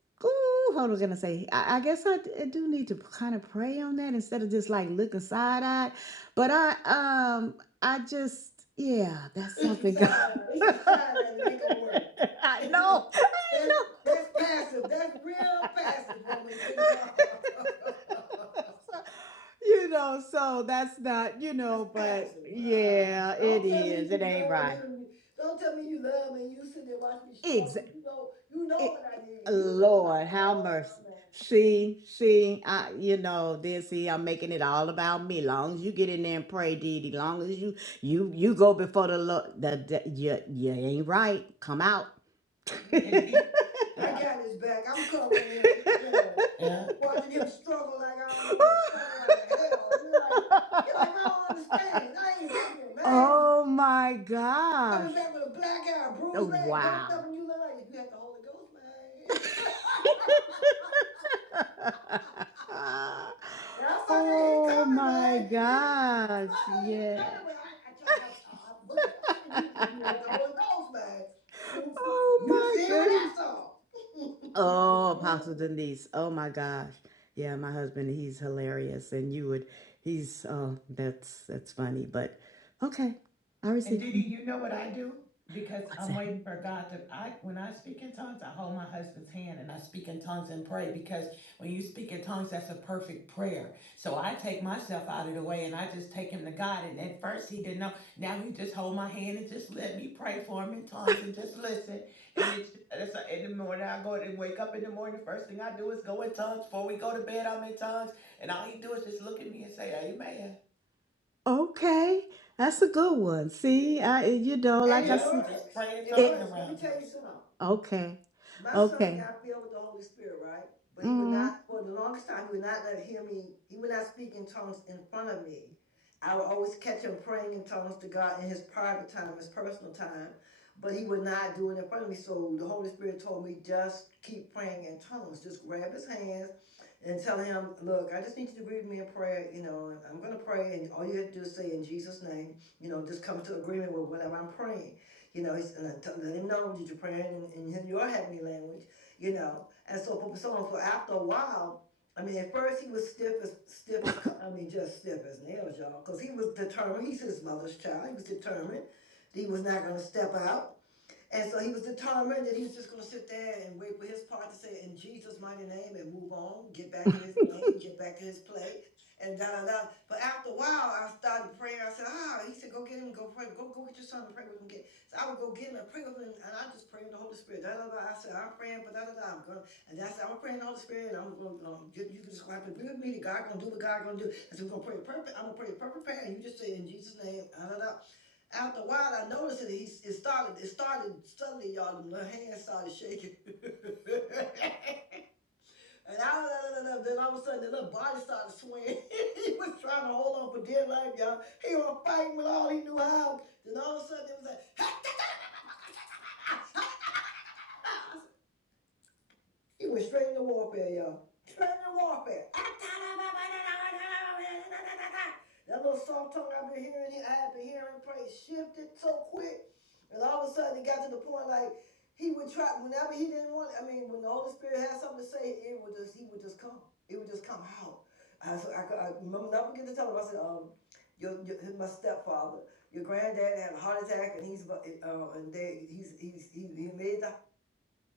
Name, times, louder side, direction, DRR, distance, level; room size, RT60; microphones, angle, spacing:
voice 1, 0.2-7.5 7.8-8.4 8.8-10.3 10.6-14.2 16.3-17.9 18.5-18.6 18.9-24.7 27.4-27.7 28.8-28.9 29.5-30.8 31.3-42.1 42.7-44.1 44.9-46.7 47.1-47.2 48.3-49.4 49.9-51.1 51.7-52.0 52.5-52.7 53.0-55.0 56.3-57.1 59.3-63.8 64.1-66.5 66.9-67.2 68.1-68.4 69.0-70.4 71.5-73.2 74.5-76.9 77.4-82.3 82.8-83.2 83.6-84.2 86.1-86.2 101.1-101.2 102.4-102.6 111.5-115.4 116.2-116.3 117.6-118.2 118.5-119.2 121.0-121.5 154.0-154.1 167.0-167.8, right 2 dB, 20° right, 12 dB, 0.6 m, -28 dB
voice 2, 9.4-10.6 10.9-12.0 12.7-12.9 13.5-13.7 14.0-17.3 17.5-18.4 21.6-23.1 23.4-25.1 25.4-31.2 42.8-43.2 44.0-45.7 46.0-46.4 47.0-50.4 50.8-53.4 54.9-60.9 62.2-62.3 62.6-62.9 63.8-65.8 66.2-71.2 71.7-72.1 72.4-73.7 73.9-74.7 75.1-75.6 114.9-115.6 116.0-117.4 118.6-120.7 121.0-125.7 126.2-149.6 149.9-151.7 152.2-160.6 161.1-168.8 169.2-188.2 188.5-193.3 193.6-195.2 195.7-203.4 203.6-208.2 209.8-211.2 211.5-215.3 215.7-219.6 220.1-221.7 222.2-226.8 227.1-227.9 228.4-230.7 231.2-232.6 232.9-237.3, left 2 dB, 70° left, 3 dB, 5.5 m, -35 dB
voice 3, 43.0-43.4 44.0-44.2 46.6-46.9 83.8-85.2 85.5-102.6 102.9-110.6 115.0-116.9, equal, 10° left, 1 dB, 5.9 m, -38 dB
13.5 x 12.0 x 4.8 m, 0.39 s
head